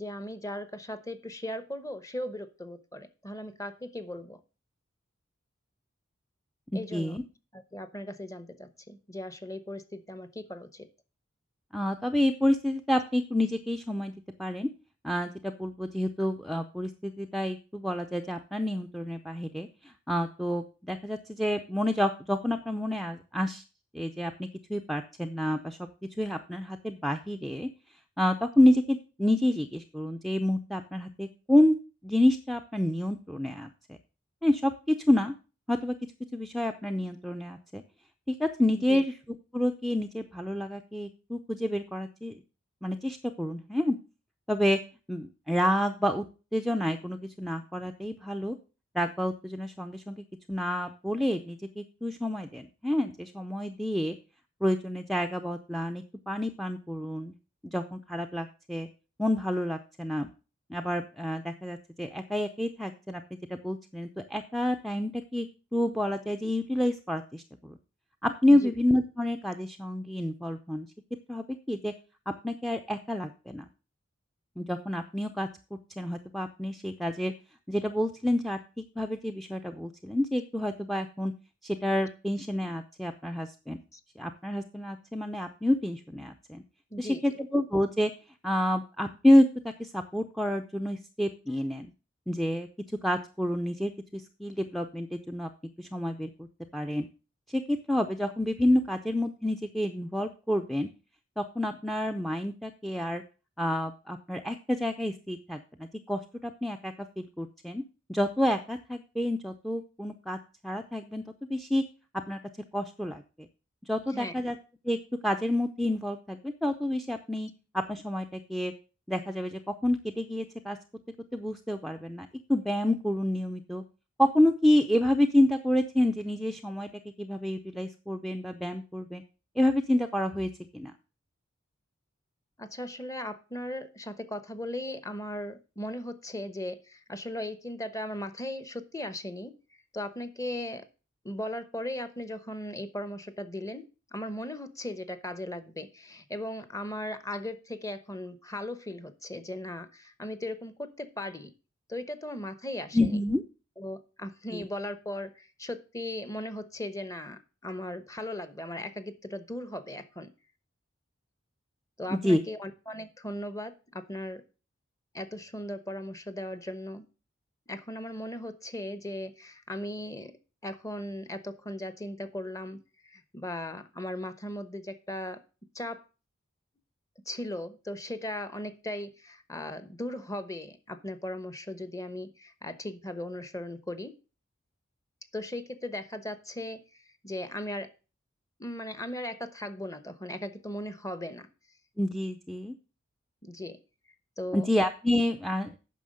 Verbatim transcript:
যে আমি যার সাথে একটু শেয়ার করব সেও বিরক্ত বোধ করে। তাহলে আমি কাকে কি বলবো? জি। এইজন্য আরকি আপনার কাছে জানতে চাচ্ছি যে আসলে এই পরিস্থিতিতে আমার কি করা উচিত? আ তবে এই পরিস্থিতিতে আপনি একটু নিজেকেই সময় দিতে পারেন। আ যেটা বলব যেহেতু আ পরিস্থিতিটা একটু বলা যায় যে আপনার নিয়ন্ত্রণের বাহিরে। আ তো দেখা যাচ্ছে যে মনে যখ যখন আপনার মনে আ আসছে যে আপনি কিছুই পারছেন না বা সবকিছুই আপনার হাতের বাহিরে, আ তখন নিজেকে নিজেই জিজ্ঞেস করুন যে এই মুহূর্তে আপনার হাতে কোন জিনিসটা আপনার নিয়ন্ত্রণে আছে। হ্যাঁ? সবকিছু না, হয়তোবা কিছু, কিছু বিষয় আপনার নিয়ন্ত্রণে আছে। ঠিক আছে? জি, নিজের সুখগুলোকে, নিজের ভালো লাগাকে একটু খুঁজে বের করার চে মানে চেষ্টা করুন, হ্যাঁ? তবে উম রাগ বা উত্তেজনায় কোনো কিছু না করাটাই ভালো। রাগ বা উত্তেজনার সঙ্গে, সঙ্গে কিছু না বলে নিজেকে একটু সময় দেন, হ্যাঁ? যে সময় দিয়ে প্রয়োজনে জায়গা বদলান, একটু পানি পান করুন। যখন খারাপ লাগছে, মন ভালো লাগছে না। আবার আ দেখা যাচ্ছে যে একাই, একাই থাকছেন আপনি যেটা বলছিলেন। তো একা টাইমটাকে একটু বলা যায় যে ইউটিলাইজ করার চেষ্টা করুন। আপনিও জি, বিভিন্ন ধরনের কাজের সঙ্গে ইনভলভ হন। সেক্ষেত্রে হবে কি যে আপনাকে আর একা লাগবে না। যখন আপনিও কাজ করছেন হয়তোবা আপনি সেই কাজের যেটা বলছিলেন যে আর্থিকভাবে যে বিষয়টা বলছিলেন যে একটু হয়তোবা এখন সেটার টেনশনে আছে আপনার হাসব্যান্ড। সে আপনার হাসব্যান্ড আছে মানে আপনিও টেনশনে আছেন। তো জি, জি, সেক্ষেত্রে বলব যে আ আপনিও একটু তাকে সাপোর্ট করার জন্য স্টেপ নিয়ে নেন। যে কিছু কাজ করুন, নিজের কিছু স্কিল ডেভেলপমেন্ট এর জন্য আপনি একটু সময় বের করতে পারেন। সেক্ষেত্রে হবে যখন বিভিন্ন কাজের মধ্যে নিজেকে ইনভলভ করবেন, তখন আপনার মাইন্ডটাকে আর আ আপনার একটা জায়গায় স্থির থাকবে না। যে কষ্টটা আপনি একা, একা ফিল করছেন, যত একা থাকবেন, যত কোনো কাজ ছাড়া থাকবেন, তত বেশি আপনার কাছে কষ্ট লাগবে। যত হ্যাঁ, দেখা যাচ্ছে যে একটু কাজের মধ্যে ইনভলভ থাকবেন, তত বেশি আপনি আপনার সময়টাকে দেখা যাবে যে কখন কেটে গিয়েছে কাজ করতে, করতে বুঝতেও পারবেন না। একটু ব্যায়াম করুন নিয়মিত। কখনো কি এভাবে চিন্তা করেছেন যে নিজের সময়টাকে কিভাবে ইউটিলাইজ করবেন বা ব্যায়াম করবেন? এভাবে চিন্তা করা হয়েছে কিনা? আচ্ছা আসলে আপনার সাথে কথা বলেই আমার মনে হচ্ছে যে আসলে এই চিন্তাটা আমার মাথায় সত্যিই আসেনি। তো আপনাকে বলার পরেই আপনি যখন এই পরামর্শটা দিলেন, আমার মনে হচ্ছে যে এটা কাজে লাগবে। এবং আমার আগের থেকে এখন ভালো ফিল হচ্ছে যে না আমি তো এরকম করতে পারি। তো এটা তো আমার মাথায় হু, আসেনি। হু। তো আপনি জি। বলার পর সত্যি মনে হচ্ছে যে না আমার ভালো লাগবে। আমার একাকিত্বটা দূর হবে এখন। তো জি। আপনাকে অনেক, অনেক ধন্যবাদ। আপনার এত সুন্দর পরামর্শ দেওয়ার জন্য। এখন আমার মনে হচ্ছে যে আমি এখন এতক্ষণ যা চিন্তা করলাম বা আমার মাথার মধ্যে যে একটা চাপ ছিল তো সেটা অনেকটাই আ দূর হবে আপনার পরামর্শ যদি আমি আ ঠিকভাবে অনুসরণ করি। তো সেই ক্ষেত্রে দেখা যাচ্ছে যে আমি আর উম মানে আমি আর একা থাকবো না তখন। একাকিত্ব মনে হবে না। জি, জি। জি। তো জি, আপনি আ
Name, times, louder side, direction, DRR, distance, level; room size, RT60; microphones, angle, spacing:
voice 1, 0.0-4.4 6.7-7.2 7.5-10.9 38.9-39.0 68.5-68.7 83.9-84.0 86.9-87.2 114.1-114.3 132.6-139.5 139.9-140.9 141.2-151.5 151.9-153.2 153.8-160.3 162.0-164.4 165.1-167.1 167.7-170.3 170.6-175.4 175.7-176.0 177.3-184.2 185.3-186.8 187.2-187.9 188.6-191.5 193.4-193.8 194.4-194.7, left 1 dB, 15° left, 11 dB, 0.9 m, -38 dB
voice 2, 6.7-7.2 11.7-14.1 14.4-14.7 15.0-23.6 23.9-25.8 26.2-27.7 28.2-31.8 32.0-34.0 34.4-35.3 35.7-36.0 36.3-37.8 38.3-39.1 39.5-42.4 42.8-44.0 44.5-44.8 45.1-46.2 46.5-48.6 48.9-54.2 54.6-57.3 57.6-58.9 59.2-60.3 60.7-63.2 63.5-67.7 68.2-70.9 71.3-71.9 72.4-73.6 74.6-75.5 76.0-77.3 77.7-81.3 81.6-83.8 84.2-86.6 87.0-88.1 88.4-89.5 89.8-91.9 92.3-92.7 93.0-95.5 95.8-96.5 96.7-97.1 97.5-100.9 101.4-103.2 103.6-107.8 108.1-110.4 110.6-111.2 111.5-111.8 112.3-112.4 112.7-113.5 113.9-114.6 114.8-115.0 115.2-117.5 117.9-118.7 119.1-120.8 121.3-123.8 124.2-126.9 127.2-129.2 129.6-130.9 152.9-153.4 154.5-154.6 162.1-162.4 192.0-192.7 194.5-195.8, left 1 dB, ahead, 5 dB, 0.6 m, -28 dB
9.3 x 6.1 x 6.4 m, 0.33 s
head